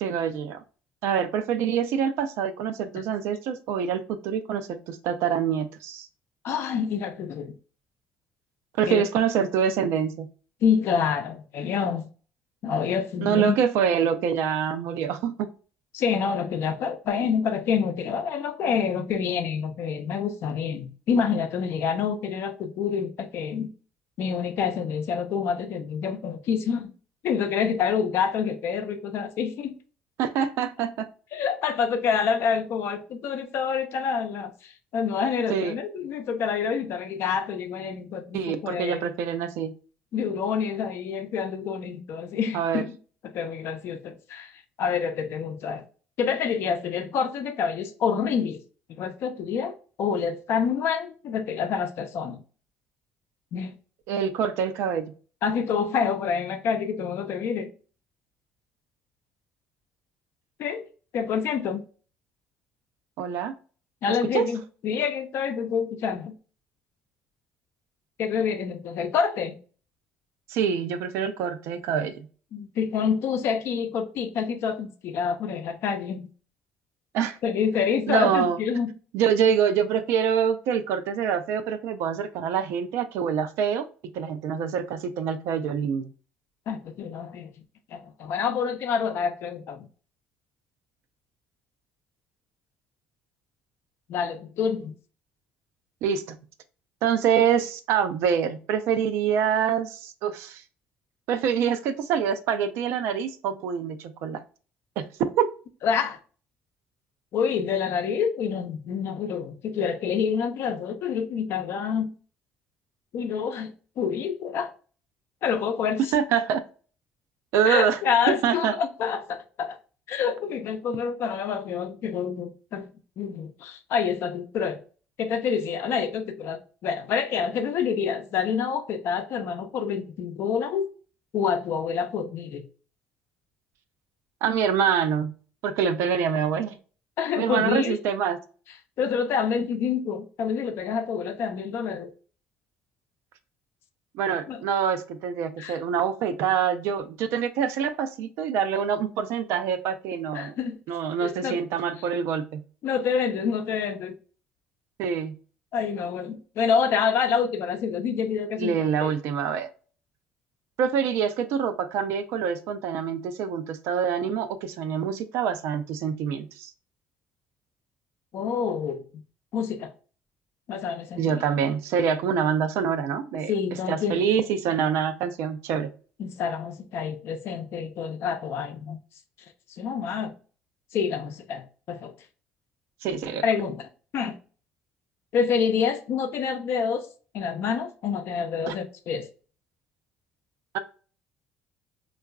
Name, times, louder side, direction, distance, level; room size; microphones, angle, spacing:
voice 1, 0.0-0.6 1.0-6.1 8.8-10.3 13.2-15.5 30.2-31.1 35.5-35.7 38.3-39.7 42.5-42.8 54.1-55.1 63.2-63.5 64.3-64.5 70.5-72.3 77.1-77.4 78.1-78.6 79.1-83.9 84.1-86.1 96.0-96.4 97.0-100.6 101.3-104.4 105.0-105.5 116.1-116.6 117.5-118.0 118.3-118.7 134.4-135.3 135.6-136.8 137.4-138.4 144.1-150.5 150.9-152.6 155.0-155.3 158.6-159.7 160.8-166.7 171.2-173.5 173.9-175.9 183.0-183.4 188.7-188.8 190.7-190.8, right 7 dB, 75° right, 0.4 m, -25 dB
voice 2, 6.4-7.5 8.9-9.0 10.6-12.1 12.6-13.6 15.9-23.7 24.2-26.9 27.2-29.8 31.3-39.0 40.1-43.0 43.2-45.8 46.2-48.6 49.0-52.4 53.5-53.7 55.4-57.7 60.6-60.9 61.1-61.8 64.0-66.3 68.2-69.6 72.5-76.3 77.4-78.9 86.7-87.5 87.9-89.9 94.1-94.9 105.8-106.2 107.3-112.1 113.1-114.7 115.4-116.1 117.6-119.8 120.1-122.9 123.2-124.8 125.2-130.9 131.3-132.6 137.2-138.0 139.0-142.1 144.5-144.6 145.6-145.8 150.3-150.8 151.2-151.6 152.8-154.2 155.7-159.1 168.3-169.0 169.5-169.9 170.7-171.4 173.5-174.2 176.2-179.0 179.7-180.3 180.9-182.1 183.4-183.9 184.1-184.3 185.3-187.1 187.3-189.3, left 6 dB, 65° left, 0.6 m, -27 dB
4.4 x 2.4 x 2.3 m
hypercardioid pair, 65°, 5 cm